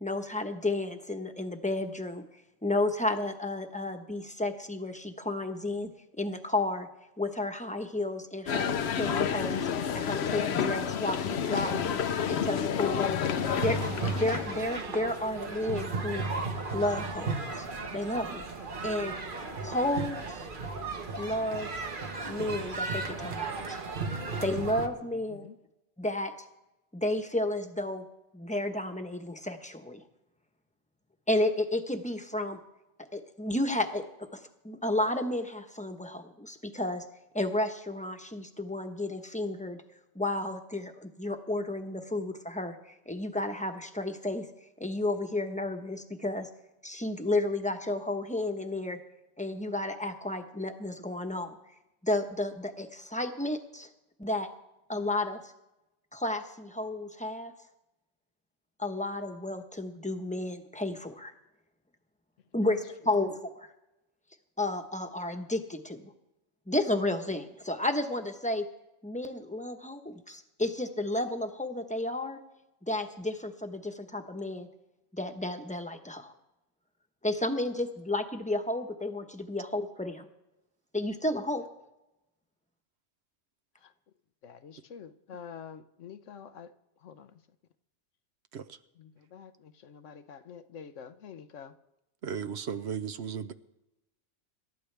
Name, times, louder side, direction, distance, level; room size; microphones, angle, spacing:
voice 1, 0.0-2.2 2.6-5.9 6.2-6.9 7.2-9.7 9.9-12.0 12.3-16.3 16.7-17.7 17.9-18.4 18.8-19.1 19.6-20.5 21.2-21.7 22.3-23.8 24.4-25.5 26.0-26.3 26.9-28.0 28.3-30.0 31.3-32.6 33.1-34.0 34.3-37.0 37.3-39.8 40.1-44.5 44.8-46.5 46.8-49.0 49.4-51.6 52.0-53.9 54.2-54.5 54.9-55.5 56.1-57.5 58.8-61.3 62.5-63.7 64.6-66.1 66.7-68.7 69.0-72.4 72.9-74.7 75.1-76.3 77.2-80.3 80.9-81.6, left 1 dB, 5° left, 1.0 m, -32 dB
sound 1, 8.5-14.6, left 7 dB, 65° left, 1.0 m, -30 dB
sound 2, 13.4-24.9, right 3 dB, 45° right, 1.3 m, -35 dB
voice 2, 25.1-25.6 83.8-83.9 84.4-86.7 87.0-87.4 89.0-91.7, left 7 dB, 85° left, 1.2 m, -47 dB
voice 3, 92.2-93.5, right 7 dB, 65° right, 1.0 m, -35 dB
27.0 x 13.0 x 3.4 m
omnidirectional pair, 1.2 m